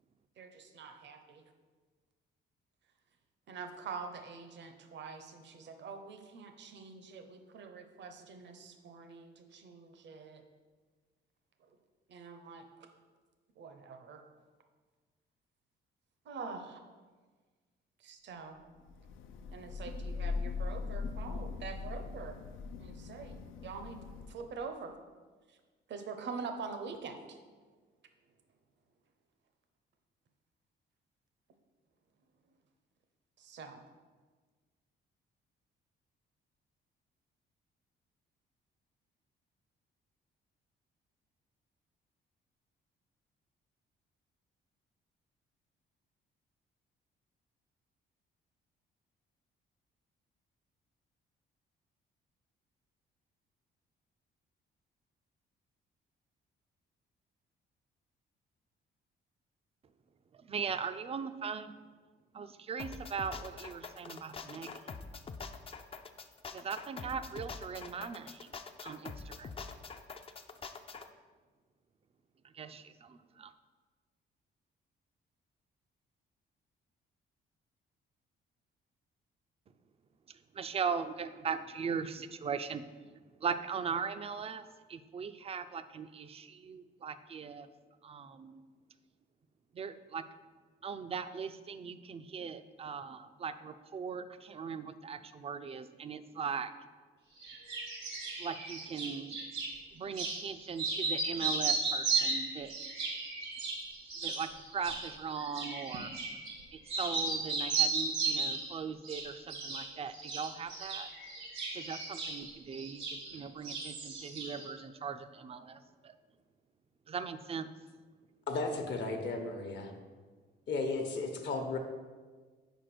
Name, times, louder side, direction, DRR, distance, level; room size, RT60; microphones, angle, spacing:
voice 1, 0.4-1.4 3.5-10.4 11.6-11.7 12.1-12.9 13.6-14.2 16.2-16.8 18.0-18.6 19.5-22.3 22.8-24.9 25.9-27.4 33.4-33.8, right 5 dB, 65° right, 7 dB, 0.8 m, -45 dB
Thunder / Rain, 18.9-24.6, left 4 dB, 85° left, 0.5 m, -40 dB
voice 2, 60.4-61.8 62.3-64.8 66.5-68.5 68.8-69.5 72.4-73.5 80.5-82.9 83.4-87.7 88.0-88.6 89.7-90.3 90.8-96.7 98.4-99.4 99.9-102.7 104.2-106.1 106.7-111.1 111.7-116.1 117.1-117.7, right 6 dB, 30° right, 11 dB, 0.4 m, -39 dB
sound 1, 62.8-71.1, left 4 dB, 30° left, 0.4 m, -45 dB
sound 2, 97.4-99.7 100.1-100.4 100.7-106.6 106.9-108.7 109.0-109.9 110.1-113.4 113.6-114.7, right 4 dB, 80° right, 1.4 m, -35 dB
voice 3, 118.5-119.9 120.7-121.8, left 3 dB, 60° left, 5 dB, 1.0 m, -34 dB
5.1 x 4.6 x 5.9 m, 1.4 s
cardioid pair, 90°, 20 cm